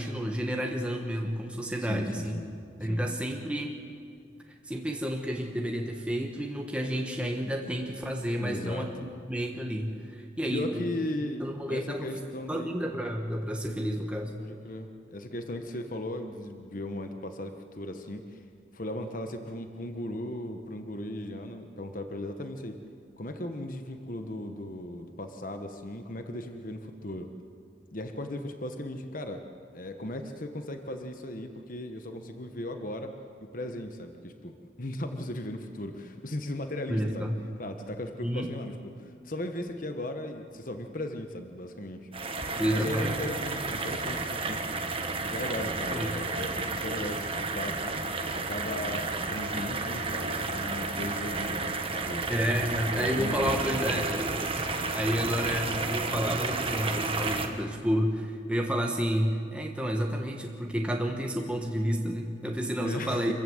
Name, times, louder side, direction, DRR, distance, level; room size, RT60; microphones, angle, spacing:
voice 1, 0.0-2.4 2.8-3.8 4.6-8.9 9.2-10.9 11.4-12.2 12.5-14.3 36.9-37.3 38.2-38.5 42.6-43.2 45.9-46.1 52.3-63.3, equal, 5° right, 1 dB, 1.3 m, -30 dB
voice 2, 1.8-2.5 2.8-3.0 8.4-9.1 10.5-12.8 14.4-18.4 18.7-22.8 23.2-27.3 27.9-29.5 29.7-37.3 37.6-42.1 42.7-44.6 45.3-47.9 48.5-52.3 53.0-54.1 62.8-63.3, left 1 dB, 45° left, 6 dB, 1.2 m, -37 dB
sound 1, 42.1-57.5, right 3 dB, 30° right, 1.4 m, -32 dB
26.5 x 15.0 x 7.9 m, 2.3 s
head